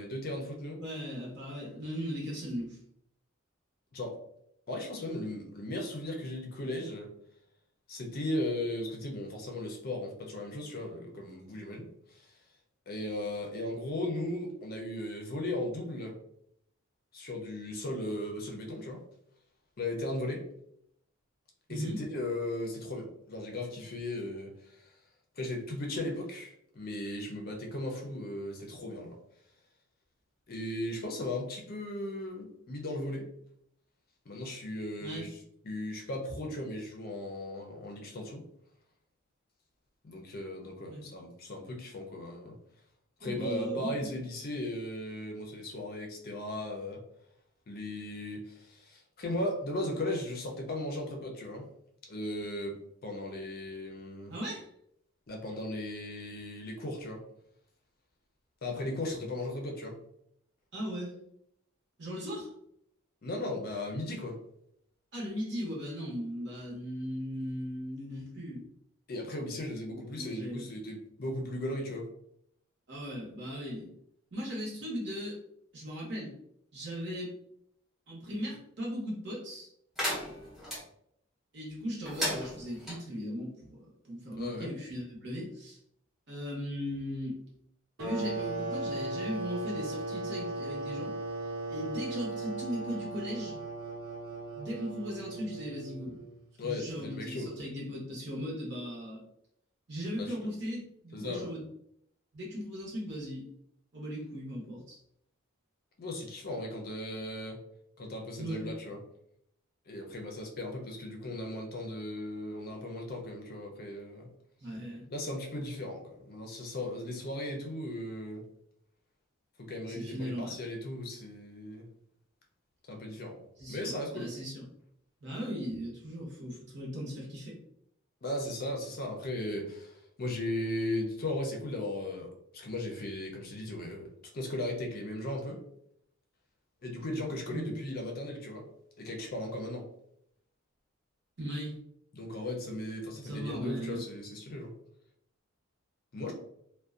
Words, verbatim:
Deux terrains de foot, nous? Ouais, pareil. Même on avait qu'un seul, nous. Genre, en vrai, je pense même le, le meilleur souvenir que j'ai du collège, c'était. Euh, parce que tu sais, bon, forcément, le sport, on fait pas toujours la même chose, tu vois, euh, comme vous, j'imagine. Et, euh, et en gros, nous, on a eu euh, volley en double sur du sol, euh, sol béton, tu vois. On avait terrain de volley. Et c'était Mhm. euh, c'était trop bien. Genre, j'ai grave kiffé. euh. Après, j'étais tout petit à l'époque, mais je me battais comme un fou. euh, C'était trop bien, là. Et je pense que ça m'a un petit peu mis dans le volley. Maintenant, je suis, euh, je Ouais. suis, je suis pas pro, tu vois, mais je joue en, en Ligue juste en dessous. Donc, euh, donc ouais, Ouais. c'est un, c'est un peu kiffant, quoi. Après, bah, Bah, pareil, c'est le lycée, euh, moi, c'est les soirées, et cetera euh, les... Après, moi, de base, au collège, je sortais pas manger entre potes, tu vois. Euh, pendant les... ah ouais? Là, pendant les... les cours, tu vois. Enfin, après les cours, je sortais pas manger entre potes, tu vois. Ah ouais. Genre le soir? Non, non, bah, midi, quoi. Ah, le midi, ouais, bah non. Bah, mm, nous non plus. Et après, au lycée, je les faisais beaucoup plus, et du coup, Manger. c'était beaucoup plus gaulerie, tu vois. Ah ouais, bah oui. Moi, j'avais ce truc de. Je me rappelle. J'avais en primaire pas beaucoup de potes. Et du coup, j'étais en mode, je faisais des filtres évidemment pour, euh, pour me faire Ouais, remarquer, vu ouais. que je suis un peu pleuvé. Euh, et vu que j'avais pas beaucoup de potes, j'avais j'avais vraiment fait des sorties tu sais, avec, avec des gens. Et dès que j'ai rencontré tous mes potes du collège, dès qu'on me proposait un truc, je disais vas-y go. Parce que Ouais, j'ai c'était le envie mec de sortir chaud. avec des potes. Parce qu'en mode, bah. J'ai jamais Bah, pu en je- profiter. Du C'est coup, je suis en ça. mode. Dès que tu me proposes un truc, vas-y. On bat les couilles, peu importe. Bon, c'est kiffant, en vrai, quand, euh, quand t'as un peu cette vibe-là, Ouais. tu vois. Et après, bah, ça se perd un peu parce que du coup, on a moins de temps de... On a un peu moins de temps, quand même, tu vois. Après, euh, Ouais. là, c'est un petit peu différent, quoi. Maintenant, ce soir- les soirées et tout, euh, faut quand même C'est réviser pour les fini, ouais. partiels et tout, c'est... C'est un peu différent. C'est Mais sûr. ça reste Bah, cool. c'est sûr. Bah oui, toujours. Faut, faut trouver le temps de se faire kiffer. Bah, c'est ça, c'est ça. Après, euh, moi, j'ai... Dis-toi, en vrai, c'est cool d'avoir... euh, Parce que moi, j'ai fait, comme je t'ai dit, ouais, toute ma scolarité avec les mêmes gens, un peu. Et du coup, il y a des gens que je connais depuis la maternelle, tu vois. Et avec qui je parle encore maintenant. Oui. Donc, en fait, ça, met... enfin, ça fait Ça des liens va, de ouf, tu vois, ouais. c'est c'est stylé, genre. Moi,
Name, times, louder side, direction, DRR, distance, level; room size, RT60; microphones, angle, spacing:
voice 1, 0.0-0.8 3.9-4.2 4.7-7.1 7.9-12.3 12.9-16.2 17.1-19.0 19.8-20.5 21.7-24.9 25.4-29.2 30.5-33.3 34.3-35.4 35.6-38.4 40.0-42.6 43.2-47.0 47.7-51.7 52.1-54.3 55.3-57.2 58.6-60.0 63.2-64.4 69.1-72.1 84.4-84.7 96.6-97.5 100.2-100.5 101.1-101.5 106.0-107.6 108.0-109.0 109.9-114.3 115.1-118.4 119.6-121.9 122.9-123.4 123.7-124.3 128.2-134.1 134.3-135.6 136.8-138.7 139.0-139.9 142.1-144.7 146.1-146.3, left 1 dB, 45° left, 1 dB, 0.5 m, -37 dB
voice 2, 0.8-2.8 21.7-22.0 35.0-35.2 40.8-41.0 43.2-44.3 54.3-54.7 60.7-61.2 62.0-62.5 65.1-68.7 69.9-70.7 72.9-73.9 74.3-75.4 75.7-76.3 76.7-77.3 78.1-79.7 81.5-85.8 86.3-87.4 88.0-91.1 91.7-93.6 94.5-96.2 96.6-99.2 99.9-101.6 102.3-103.5 103.9-105.0 108.4-108.6 114.6-115.0 119.8-120.5 123.6-124.6 125.2-127.6 137.5-137.6 141.4-141.8 143.2-144.0, equal, 55° right, -3 dB, 0.9 m, -38 dB
sound 1, 80.0-80.8 82.0-83.0, equal, ahead, 0.6 m, -34 dB
sound 2, 88.0-96.4, right 2 dB, 85° right, 0.9 m, -37 dB
2.5 x 2.1 x 2.4 m, 0.73 s
head